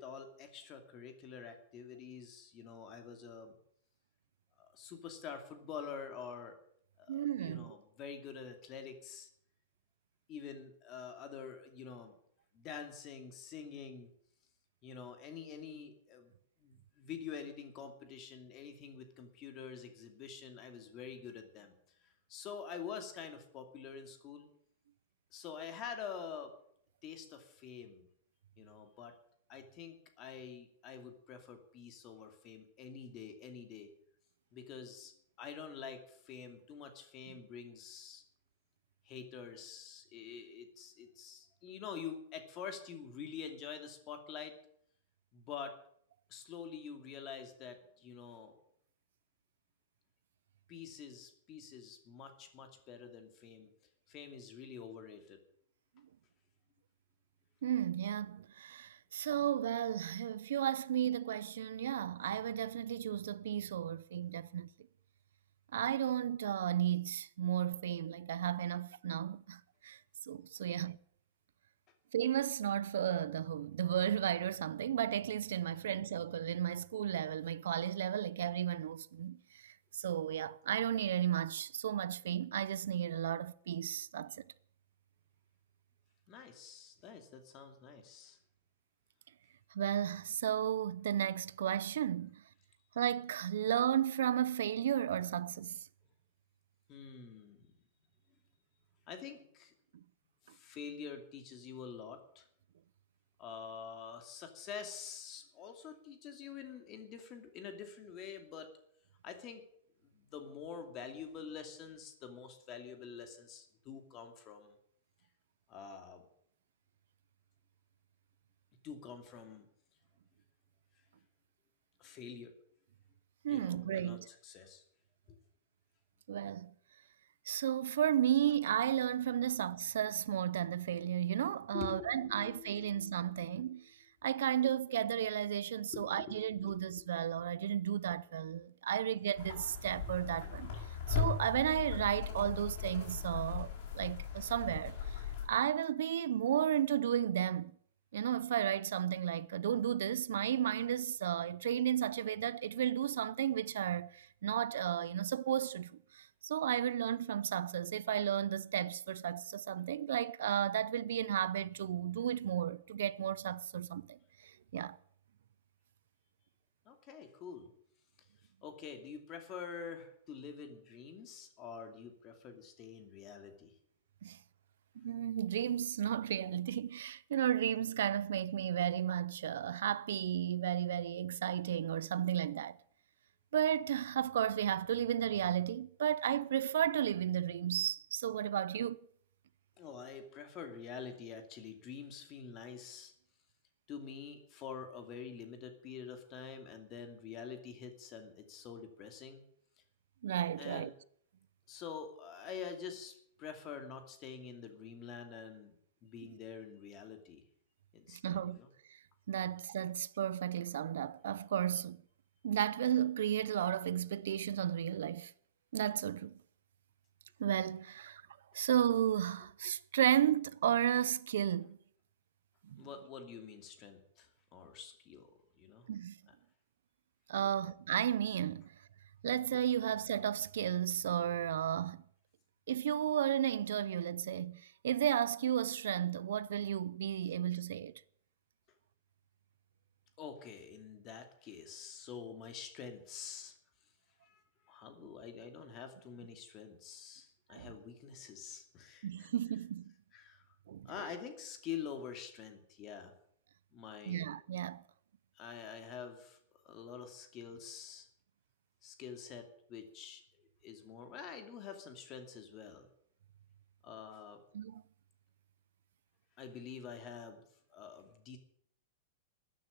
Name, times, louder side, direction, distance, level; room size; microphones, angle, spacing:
voice 1, 0.0-3.6 4.6-6.6 7.0-9.3 10.3-12.2 12.5-14.1 14.8-16.3 16.6-21.7 22.0-24.5 25.3-26.5 27.0-28.1 28.6-29.1 29.5-33.9 34.5-38.2 39.0-44.6 45.3-45.8 46.3-48.6 50.7-53.7 54.1-55.4 70.6-70.7 75.7-75.8 86.3-88.4 96.9-97.7 99.1-99.7 100.4-102.5 103.4-108.7 109.2-109.6 110.0-114.8 115.7-116.3 118.8-119.7 122.0-122.5 123.5-124.8 131.7-133.7 135.9-136.8 166.8-167.7 168.6-173.7 189.8-193.1 193.9-199.4 200.6-200.9 201.7-205.8 206.0-207.4 207.9-208.7 222.8-225.3 225.6-225.9 227.3-227.5 240.2-243.5 244.2-249.3 250.1-250.4 250.8-253.1 253.7-254.2 255.3-256.4 256.6-258.1 258.8-262.9 263.8-264.4 266.4-267.4 267.7-268.4, left 7 dB, 25° left, 2.6 m, -47 dB
voice 2, 7.1-7.7 57.6-64.7 65.7-71.0 72.1-84.4 89.7-92.4 93.0-95.8 123.4-124.3 126.3-126.7 127.5-140.7 141.1-147.7 148.1-165.0 174.2-174.4 175.0-182.8 183.5-189.0 200.2-200.9 208.1-208.6 208.9-209.0 209.3-212.0 212.4-215.3 215.7-216.4 217.4-218.2 218.5-221.8 222.7-222.8 225.9-226.2 227.3-228.7 229.2-232.0 232.7-237.9 247.5-247.7 249.0-249.9 250.7-250.9 254.1-254.8 264.5-264.8, right 10 dB, 90° right, 0.6 m, -33 dB
sound 1, 139.4-145.5, left 7 dB, 50° left, 6.1 m, -38 dB
14.0 x 9.4 x 9.8 m
supercardioid pair, 170°, 0 cm